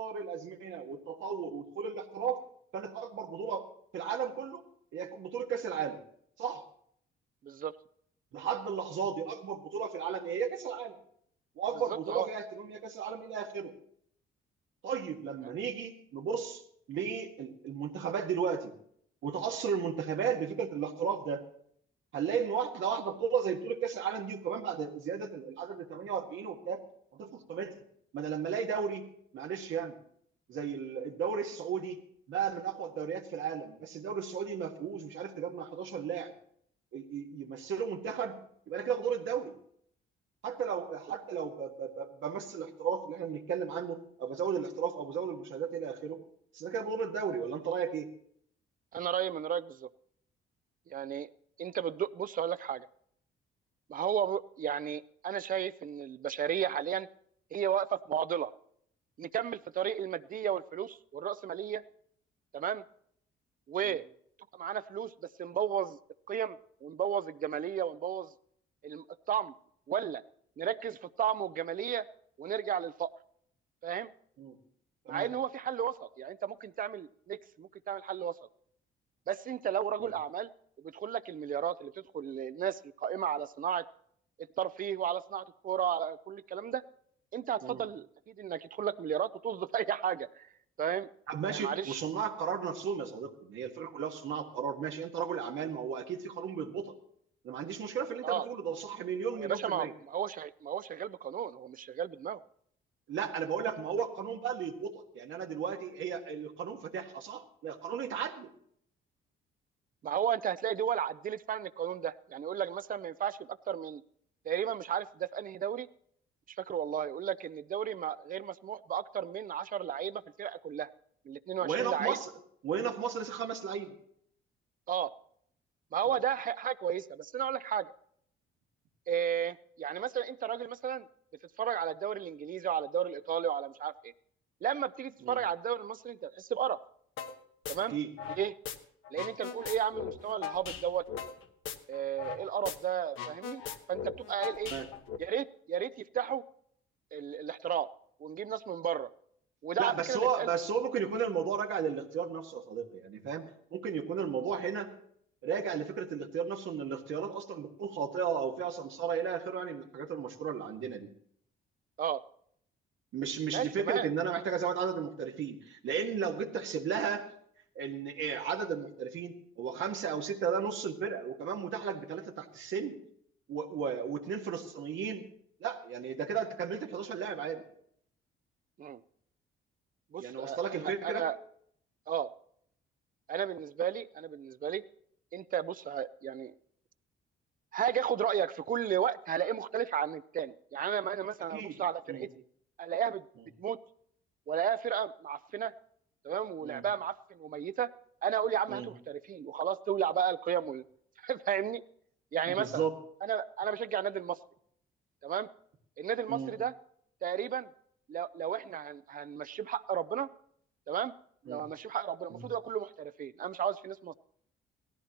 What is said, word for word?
الازمنه والتطور ودخول الاحتراف كانت اكبر بطوله في العالم كله هي بطوله كاس العالم، صح؟ بالظبط. لحد اللحظات دي اكبر بطوله في العالم هي كاس العالم، واكبر بطوله فيها اهتمام هي كاس العالم الى اخره. طيب لما نيجي نبص للمنتخبات دلوقتي وتاثر المنتخبات بفكره الاحتراف ده، هنلاقي ان واحده واحده بطوله زي بطوله كاس العالم دي وكمان بعد زياده العدد ل ثمانية وأربعين وبتاع هتفقد قيمتها. ما انا لما الاقي دوري معلش يعني زي الدوري السعودي بقى من اقوى الدوريات في العالم، بس الدوري السعودي ما فيهوش مش عارف تجمع حداشر لاعب يمثلوا منتخب، يبقى انا كده بطوله الدوري. حتى لو حتى لو بمثل الاحتراف اللي احنا بنتكلم عنه او بزود الاحتراف او بزود المشاهدات الى اخره، بس انا كده بطوله الدوري. ولا انت رايك ايه؟ انا رايي من رايك بالظبط. يعني انت بتدق بص اقول لك حاجه، ما هو يعني انا شايف ان البشريه حاليا هي واقفه في معضله، نكمل في طريق الماديه والفلوس والراسماليه تمام، وتبقى معانا فلوس بس نبوظ القيم ونبوظ الجماليه ونبوظ الطعم، ولا نركز في الطعم والجماليه ونرجع للفقر. فاهم؟ مع ان هو في حل وسط، يعني انت ممكن تعمل ميكس، ممكن تعمل حل وسط، بس انت لو رجل اعمال وبيدخل لك المليارات اللي بتدخل للناس القائمه على صناعه الترفيه وعلى صناعه الكوره وعلى كل الكلام ده، انت هتفضل اكيد انك يدخل لك مليارات وتوظف في اي حاجه. فاهم؟ ماشي. وصناع القرار نفسهم يا صديقي، هي الفكره كلها صناع القرار. ماشي انت رجل اعمال، ما هو اكيد في قانون بيضبطك، انا ما عنديش مشكله في اللي انت آه. بتقوله ده، صح مليون مليون في المية. ما هو شغال ما هو شغال بقانون، هو مش شغال بدماغه. لا انا بقول لك ما هو القانون بقى اللي يضبطك. يعني انا دلوقتي هي القانون فاتحها صح؟ لا القانون يتعدل. ما هو انت هتلاقي دول عدلت فعلا القانون ده، يعني يقول لك مثلا ما ينفعش يبقى اكتر من تقريبا مش عارف ده في انهي دوري مش فاكره والله، يقول لك ان الدوري غير مسموح باكتر من عشرة لعيبه في الفرقه كلها من ال اثنين وعشرين لعيب. وهنا في مصر وهنا في مصر لسه خمس لعيبه. اه ما هو ده حاجه كويسه، بس انا اقول لك حاجه. إيه يعني مثلا انت راجل مثلا بتتفرج على الدوري الانجليزي وعلى الدوري الايطالي وعلى مش عارف ايه، لما بتيجي تتفرج على الدوري المصري انت بتحس بقرف. تمام؟ ليه؟ لان انت بتقول ايه يا عم المستوى الهابط دوت، ايه القرف ده؟ فاهمني؟ فانت بتبقى قايل ايه؟ يا ريت يا ريت يفتحوا الاحتراف ونجيب ناس من بره. وده لا بس هو بس هو ممكن يكون الموضوع راجع للاختيار نفسه يا صديقي، يعني فاهم؟ ممكن يكون الموضوع هنا راجع لفكره الاختيار نفسه، ان الاختيارات اصلا بتكون خاطئه او فيها سمسره الى اخره، يعني من الحاجات المشهوره اللي عندنا دي. اه مش مش فكره ان انا محتاج ازود عدد المحترفين، لان لو جيت تحسب لها ان إيه عدد المحترفين هو خمسه او سته، ده نص الفرقه، وكمان متاح لك بثلاثه تحت السن واثنين فلسطينيين، لا يعني ده كده انت كملت ب حداشر لاعب عادي. امم بص يعني وصل لك الفكره. اه انا بالنسبه لي انا بالنسبه لي انت بص يعني هاجي اخد رايك في كل وقت هلاقيه مختلف عن الثاني. يعني انا انا مثلا ابص على فرقتي الاقيها بتموت والاقيها فرقه معفنه تمام ولعبها معفن وميته، انا اقول يا عم هاتوا محترفين وخلاص تولع بقى القيم وال... فاهمني؟ يعني مثلا بالزبط. انا انا بشجع النادي المصري تمام. النادي المصري ده تقريبا لو لو احنا هنمشيه بحق ربنا تمام، لو هنمشيه بحق ربنا المفروض يبقى كله محترفين. انا مش عاوز في ناس مصر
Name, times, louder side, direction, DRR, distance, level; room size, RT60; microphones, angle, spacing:
voice 1, 0.0-2.4 2.7-3.7 3.9-4.6 4.9-6.0 6.4-6.6 8.3-11.0 11.6-13.7 14.8-16.6 16.9-18.7 19.2-21.4 22.1-26.8 27.1-27.7 28.1-29.9 30.5-36.3 36.9-38.4 38.7-39.6 40.4-46.2 46.5-48.1 63.8-64.0 74.4-74.6 75.0-75.3 80.0-80.1 87.6-87.8 91.3-96.9 97.4-99.9 103.1-108.5 121.6-122.3 122.6-123.9 126.1-126.2 135.2-135.4 137.9-138.1 144.7-144.9 149.8-154.9 155.4-161.1 163.1-167.3 167.7-173.0 173.5-175.3 175.6-177.6 180.2-181.3 191.5-191.8 192.1-192.3 196.6-196.8 198.7-198.9 202.5-203.0 206.3-206.5 211.5-211.6 212.3-212.4, right 7 dB, 75° right, 3 dB, 1.6 m, -34 dB
voice 2, 48.9-49.9 50.9-51.3 51.6-52.9 53.9-57.1 57.5-58.5 59.2-61.8 62.5-62.8 63.7-64.1 64.5-65.1 65.4-66.0 66.3-68.3 68.8-69.5 69.9-70.2 70.6-72.1 72.4-73.1 73.8-74.1 75.1-78.4 79.3-80.5 80.8-83.9 84.6-86.8 87.3-90.5 90.8-91.1 91.5-92.0 98.2-98.5 99.4-102.4 110.0-114.0 114.4-115.9 116.6-120.9 121.3-122.2 124.9-125.1 125.9-127.9 129.1-131.1 131.6-134.1 134.6-136.8 137.7-138.0 138.4-138.5 139.1-141.0 141.9-143.6 143.9-144.7 145.2-146.4 147.1-147.9 148.2-149.1 149.6-150.5 162.0-162.2 163.5-164.1 178.8-179.0 180.1-181.4 182.1-182.3 183.3-184.8 185.3-186.5 187.7-192.4 192.8-193.2 193.6-193.8 194.5-195.7 196.2-197.9 198.2-200.8 201.2-201.8 202.3-202.8 203.2-204.4 205.2-205.5 206.0-206.7 207.2-207.7 208.1-210.3 210.9-211.1 211.5-214.1, right 9 dB, 45° right, 16 dB, 0.5 m, -33 dB
sound 1, 137.2-137.4 137.6-138.8 139.0-142.4 142.6-142.8 143.1-145.2, left 8 dB, 90° left, 1.2 m, -39 dB
17.5 x 14.0 x 3.0 m, 0.64 s
cardioid pair, 90°, 20 cm